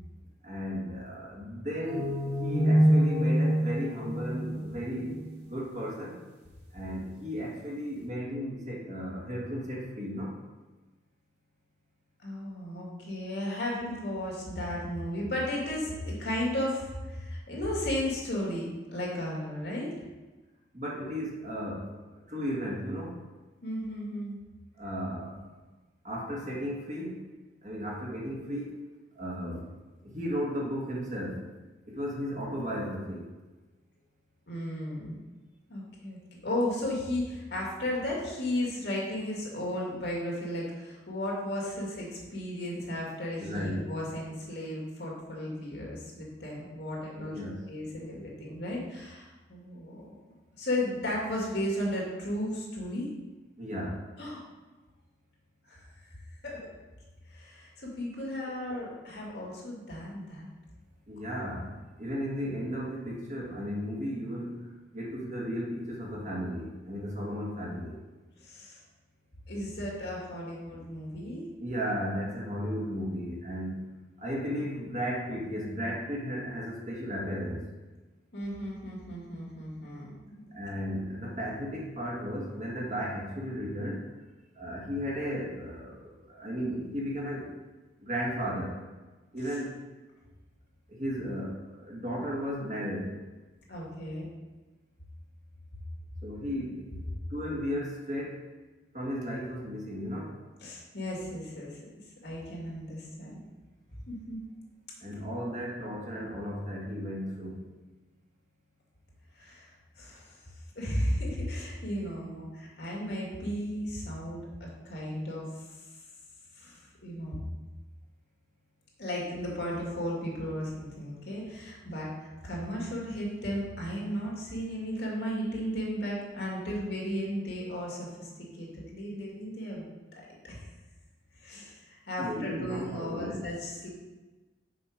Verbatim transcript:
And uh, then he actually made a very humble, very good person, and he actually made him set, uh, helped him set free, you know. Oh, okay. I haven't watched that movie, but it is kind of, you know, same story like our, right? But it is a true event, you know. Mm-hmm. uh, After setting free, I mean, after getting free, uh, he wrote the book himself. It was his autobiography. Mm. Okay, okay. Oh, so he after that he is writing his own biography, like what was his experience after he Right. was enslaved for twelve years with them, whatever he Yes. faced and everything, right? Oh. So that was based on the true story. Yeah. So people have have also done that. Yeah. Even in the end of the picture, I mean, movie, you will get to see the real pictures of the family. I mean, the Solomon family. Is that a Hollywood movie? Yeah, that's a Hollywood movie, and I believe Brad Pitt. Yes, Brad Pitt ha- has a special appearance. And the pathetic part was when the guy actually returned, uh, he had a, uh, I mean, he became a grandfather. Even his uh, daughter was married. Okay. So he, twelve years straight from his life was missing, you know. Yes, yes, yes, yes. I can understand. And all that torture and all of that he went through. You know, I might be sound a kind of, you know, like in the point of old people or something, okay? But karma should hit them. I am not seeing any karma hitting them back until very end they are sophisticatedly living they have died after Maybe, not doing all always. such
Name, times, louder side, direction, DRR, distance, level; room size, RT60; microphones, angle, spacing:
voice 1, 0.4-6.2 6.7-10.4 20.7-23.2 24.8-25.4 26.0-27.2 27.6-28.9 29.2-29.6 30.0-31.5 31.9-33.3 43.4-43.8 47.2-47.6 53.6-54.0 61.1-68.0 71.6-77.7 80.5-84.1 84.6-87.6 88.0-88.8 89.3-89.8 90.9-93.2 96.2-96.9 97.3-98.4 98.9-100.4 105.0-107.6 132.2-133.5, equal, 40° right, -4 dB, 1.8 m, -35 dB
sound 1, 1.9-5.3, equal, 60° right, 2.4 m, -25 dB
voice 2, 12.2-19.9 23.6-24.4 25.3-25.4 34.5-35.2 35.7-50.1 50.6-53.1 54.2-54.4 55.7-55.8 56.4-56.7 57.3-60.5 68.4-68.8 69.5-71.4 78.3-80.6 93.7-94.3 100.6-101.8 102.2-103.4 104.1-104.4 109.3-109.7 110.0-110.4 110.8-115.5 116.6-117.5 119.0-129.8 130.4-130.6 131.4-133.9, left 1 dB, 65° left, -3 dB, 2.2 m, -35 dB
6.2 x 6.0 x 5.0 m, 1.2 s
head